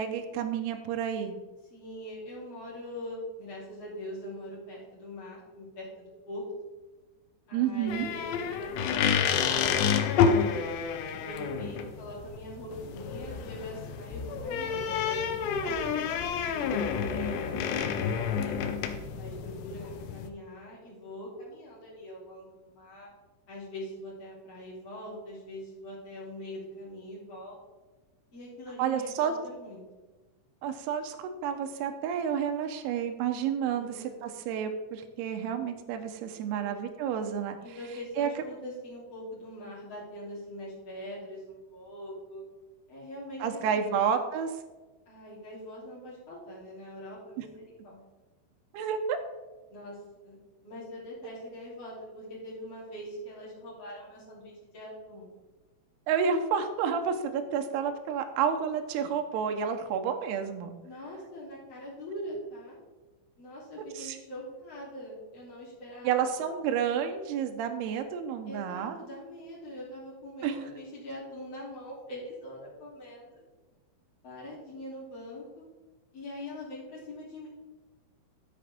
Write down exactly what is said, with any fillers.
que caminha por aí. Sim, eu moro, graças a Deus, eu moro perto do mar, perto do porto. Uhum. Aí eu me coloco a minha roupinha, pego as coisas e vou mas procuro caminhar e vou caminhando ali ao longo do mar. Às vezes vou até a praia e volto, às vezes vou até o meio do caminho e volto. E aquilo ali Olha, me só de ajuda muito. ó, só de escutar você até eu relaxei, imaginando esse passeio, porque realmente deve ser, assim, maravilhoso, né. E você E só é que escuta, assim, um pouco do mar batendo, assim, nas pedras um pouco. É realmente As maravilhoso. gaivotas. Ai, gaivota não pode faltar, né, na Europa, misericórdia. Nossa, mas eu detesto gaivota, porque teve uma vez que elas roubaram meu sanduíche de atum. Eu ia falar, você detesta ela porque ela algo ela te roubou, e ela roubou mesmo. Nossa, na cara dura, tá. Nossa, eu fiquei chocada, eu não E elas esperava. são grandes, dá medo, não Exato, dá? dá medo. Eu estava com o meu sanduíche de atum na mão, felizona, comendo, paradinha no banco, e aí ela veio pra cima de mim.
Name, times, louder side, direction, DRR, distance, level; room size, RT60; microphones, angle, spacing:
voice 1, 0.0-1.4 7.5-8.1 28.8-29.4 30.6-37.8 38.2-38.3 43.4-44.6 47.4-47.5 48.7-49.2 51.2-51.3 56.1-60.8 63.9-64.2 66.0-69.0 70.4-70.7, right 7 dB, 85° right, 5 dB, 2.3 m, -30 dB
voice 2, 1.7-6.4 7.5-10.7 11.1-16.1 16.5-18.6 19.1-23.1 23.5-27.6 28.3-29.8 33.7-34.2 36.4-36.7 37.6-42.4 42.9-44.0 45.1-48.0 49.7-50.0 50.2-50.4 50.6-55.3 60.8-62.8 63.4-66.4 68.5-73.4 74.2-75.7 76.1-77.5, left 1 dB, 35° left, -6 dB, 3.6 m, -42 dB
sound 1, 7.9-20.3, left 7 dB, 80° left, 2.6 m, -29 dB
11.0 x 7.6 x 3.6 m, 1.2 s
omnidirectional pair, 5.7 m